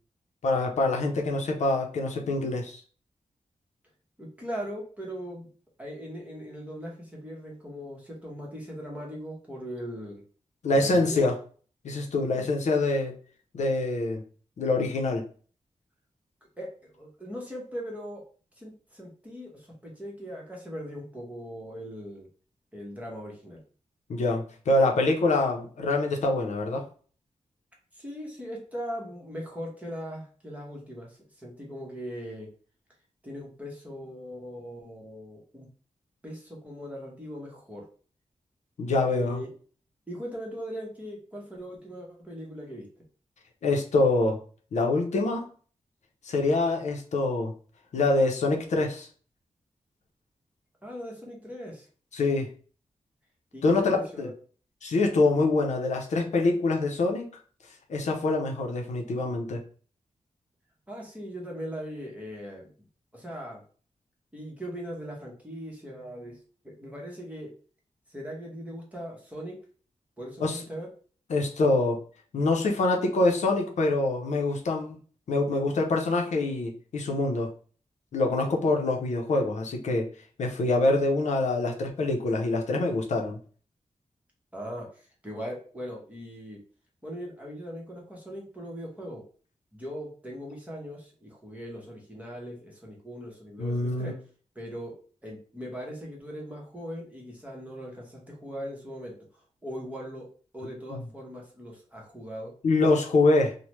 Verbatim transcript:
para, para la gente que no sepa, que no sepa inglés. Claro, pero hay- en, en- en el doblaje se pierden como ciertos matices dramáticos por el, La esencia, dices tú, la esencia de, de, del original. eh, no siempre, pero sen- sentí, sospeché que acá se perdió un poco el, el drama original. Ya, pero la película realmente está buena, ¿verdad? Sí, sí, está mejor que las que las últimas. Sentí como que tiene un peso, un peso como narrativo mejor. Ya veo. Eh, y cuéntame tú, Adrián, ¿qué, cuál fue la última película que viste? Esto, la última sería esto, la de Sonic tres. Ah, la de Sonic tres. Sí. ¿Y ¿Tú qué no te te la pareció? viste? Sí, estuvo muy buena. De las tres películas de Sonic, esa fue la mejor, definitivamente. Ah, sí, yo también la vi. Eh, o sea, ¿y qué opinas de la franquicia? De- me parece que, ¿será que a ti te gusta Sonic? ¿Por eso la Os- fuiste a ver? Esto, no soy fanático de Sonic, pero me gustan, me, me gusta el personaje y, y su mundo. Lo conozco por los videojuegos, así que me fui a ver de una a la- las tres películas y las tres me gustaron. Ah, pero igual, bueno, y bueno, yo, a mí yo también conozco a Sonic por los videojuegos. Yo tengo mis años y jugué los originales, el Sonic uno, el Sonic dos, el Sonic tres, Mm, pero eh, me parece que tú eres más joven y quizás no lo alcanzaste a jugar en su momento. O igual lo, o de todas formas los has jugado. los jugué.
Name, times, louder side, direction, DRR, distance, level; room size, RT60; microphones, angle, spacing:
voice 1, 0.4-2.8 10.6-11.3 11.8-13.1 13.5-14.2 14.6-15.2 24.1-26.8 38.8-39.4 43.6-44.4 44.7-45.5 46.3-47.5 47.9-49.1 52.1-52.5 53.6-54.3 54.8-57.3 57.9-59.6 70.4-70.6 71.3-72.0 72.3-75.0 75.3-77.5 78.1-80.1 80.4-83.4 93.6-94.1 100.9-101.0 102.6-103.5, left 2 dB, 70° left, 2 dB, 0.6 m, -25 dB
voice 2, 4.2-5.5 5.8-10.2 10.7-11.3 12.4-12.5 16.6-18.2 18.6-22.3 22.7-23.6 27.9-32.5 33.2-35.7 36.2-37.8 39.1-39.5 40.1-42.9 50.8-51.9 53.5-54.3 60.9-62.7 63.1-63.6 64.3-67.5 68.1-69.6 70.2-70.9 84.5-86.6 87.0-89.2 89.7-94.1 94.5-95.0 95.2-99.1 99.6-100.3 100.5-102.5, equal, 10° right, -2 dB, 0.8 m, -39 dB
3.1 x 2.1 x 3.0 m, 0.42 s
wide cardioid pair, 175°, 12 cm